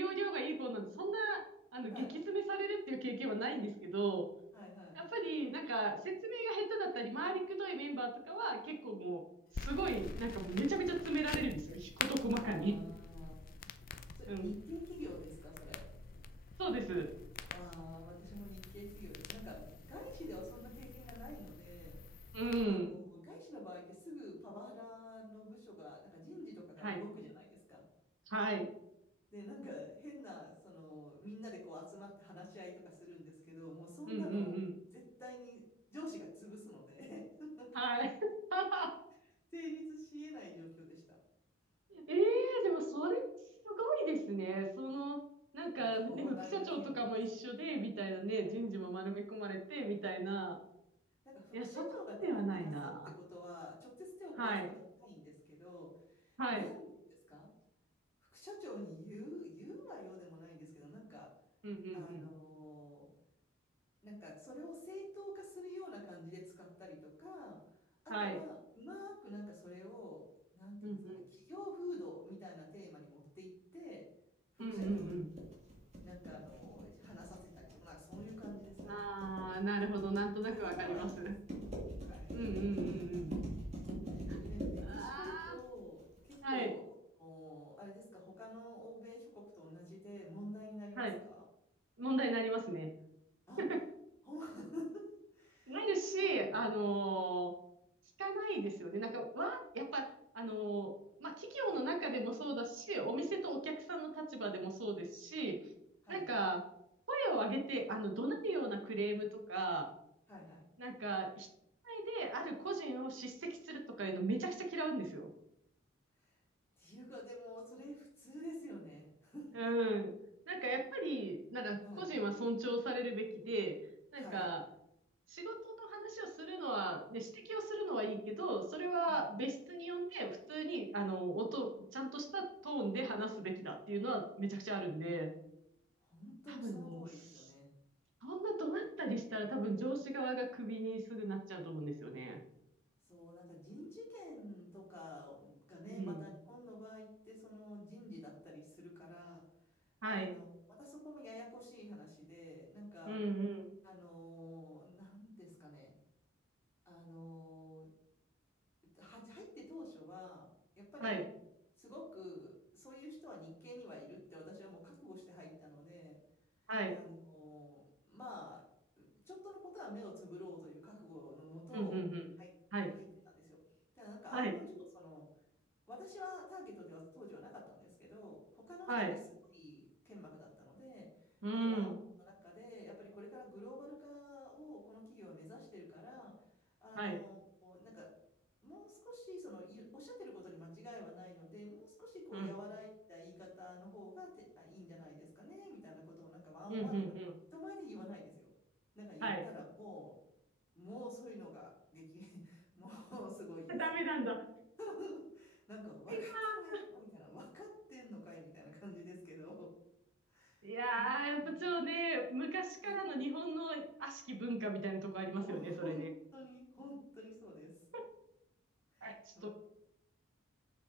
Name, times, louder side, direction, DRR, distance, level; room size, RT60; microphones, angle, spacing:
voice 1, 0.0-1.4 1.7-4.3 4.9-9.2 9.5-12.8 14.3-14.5 16.6-17.1 22.3-23.0 26.8-27.0 28.3-28.7 34.1-34.7 37.7-38.1 38.5-38.9 41.9-43.2 43.6-45.2 45.5-50.6 51.5-51.7 52.2-53.1 54.4-54.7 56.4-56.7 61.6-62.2 68.1-68.4 70.8-71.2 74.6-75.3 78.8-81.3 82.3-83.4 84.3-84.4 84.8-85.5 86.4-86.7 91.0-91.2 92.0-92.9 93.6-93.8 95.7-97.5 98.2-100.9 101.2-105.6 106.1-106.6 107.1-109.9 110.8-111.5 111.8-115.3 119.5-120.1 120.5-123.7 124.1-124.6 125.3-135.3 136.5-137.1 137.4-137.5 138.2-142.4 145.9-146.2 150.0-150.3 153.1-153.7 161.0-161.2 166.7-167.0 171.7-172.2 172.7-172.9 174.3-174.6 178.9-179.1 181.4-182.0 186.9-187.2 192.3-192.5 196.7-197.3 199.2-199.4 203.7-204.4 206.1-206.8 210.6-216.1 217.9-218.0 219.0-219.5, right 2 dB, 70° right, 4 dB, 1.0 m, -37 dB
voice 2, 4.5-5.0 12.3-13.3 14.2-15.8 17.5-22.0 22.6-27.8 29.3-34.6 34.9-35.6 35.9-37.7 39.5-41.0 46.1-47.2 48.4-48.6 51.2-56.8 57.3-57.5 58.3-61.3 61.9-63.1 64.0-67.6 68.0-70.2 70.5-74.0 74.5-75.1 76.0-79.0 80.5-81.6 82.0-82.4 84.1-86.8 87.2-91.4 93.5-93.6 94.2-95.0 95.4-95.8 96.2-96.9 101.7-101.8 106.0-106.2 110.3-110.6 116.8-119.5 121.8-122.1 124.1-124.5 129.1-129.2 136.1-137.7 143.1-149.4 150.1-150.5 150.8-153.1 153.8-155.9 156.9-157.9 158.9-160.4 160.8-161.3 161.8-166.2 166.8-167.8 168.1-168.6 169.0-172.0 172.4-172.5 172.9-173.6 173.9-175.3 175.9-179.2 179.5-181.1 181.6-181.9 182.3-186.3 186.8-188.1 188.6-197.1 197.5-198.5 198.9-200.1 200.7-203.8 204.8-209.7 210.3-210.6 210.9-211.1 211.4-211.6 212.8-213.0 215.4-217.7 218.9-219.5, left 1 dB, 15° left, -5 dB, 2.6 m, -50 dB
sound 1, 9.5-22.6, left 4 dB, 45° left, 0.5 m, -47 dB
sound 2, 74.8-86.4, right 1 dB, 35° right, 1.8 m, -44 dB
6.9 x 5.5 x 3.9 m, 0.76 s
head